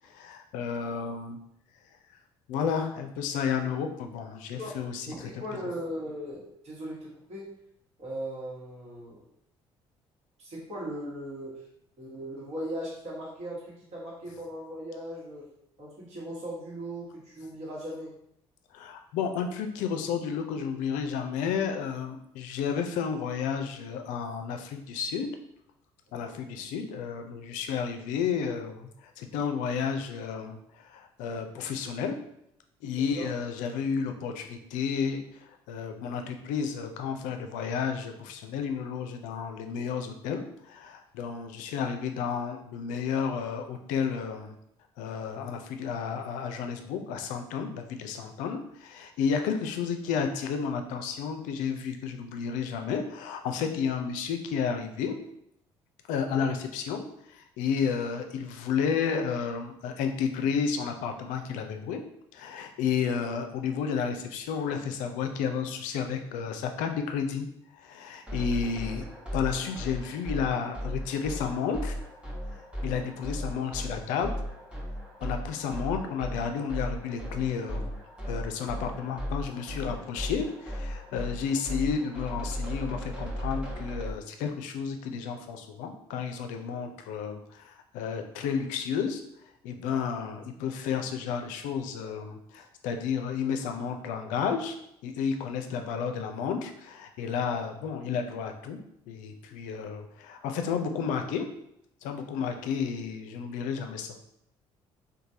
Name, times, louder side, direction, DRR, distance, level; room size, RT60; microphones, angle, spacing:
voice 1, 0.0-1.4 2.5-5.1 18.7-25.3 26.1-32.2 32.8-44.6 45.0-55.2 56.1-62.0 62.3-67.5 67.7-69.1 69.3-72.0 72.8-74.3 75.2-77.9 78.3-89.2 89.6-94.7 95.0-98.8 99.1-101.5 102.0-104.2, left 6 dB, 70° left, 6 dB, 0.4 m, -32 dB
voice 2, 5.1-7.5 8.0-9.2 10.4-11.6 12.0-15.5 15.8-18.1 26.1-26.4 33.0-33.4, equal, 50° right, -6 dB, 1.2 m, -38 dB
sound 1, 68.3-84.1, equal, 10° right, 1.0 m, -36 dB
3.1 x 2.2 x 2.6 m, 0.75 s
hypercardioid pair, 50°, 14 cm